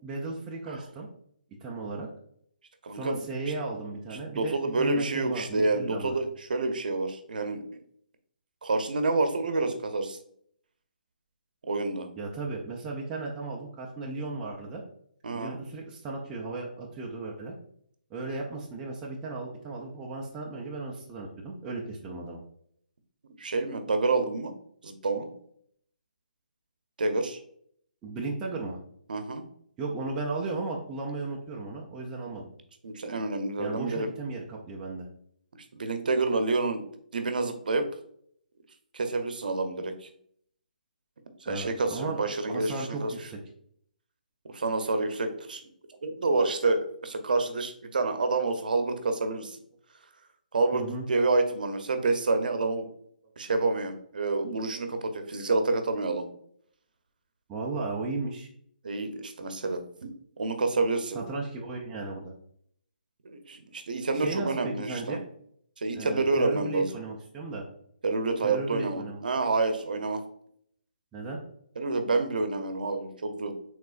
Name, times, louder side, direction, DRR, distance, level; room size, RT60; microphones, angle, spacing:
voice 1, 0.0-1.1 1.6-2.1 2.9-6.2 12.2-14.8 15.3-17.6 18.1-22.4 28.0-28.8 29.8-32.5 33.6-35.1 41.5-42.2 42.5-43.4 50.7-51.0 57.5-58.5 61.1-62.3 64.1-65.2 65.9-67.7 68.4-69.2 71.1-71.4, right 3 dB, 10° right, -2 dB, 0.3 m, -35 dB
voice 2, 2.8-3.2 4.3-7.6 8.6-10.2 11.6-12.1 15.2-15.6 23.4-24.5 24.8-25.3 27.0-27.4 29.1-29.4 32.8-34.1 35.7-36.8 37.1-37.9 38.9-40.1 41.4-43.1 44.5-45.6 46.0-49.6 50.5-50.8 51.1-52.9 53.4-56.3 58.8-60.1 60.4-61.2 63.2-65.2 65.8-66.9 68.0-70.2 71.8-73.5, right 3 dB, 65° right, 7 dB, 0.7 m, -28 dB
4.7 x 3.6 x 2.4 m, 0.65 s
hypercardioid pair, 170°, 5 cm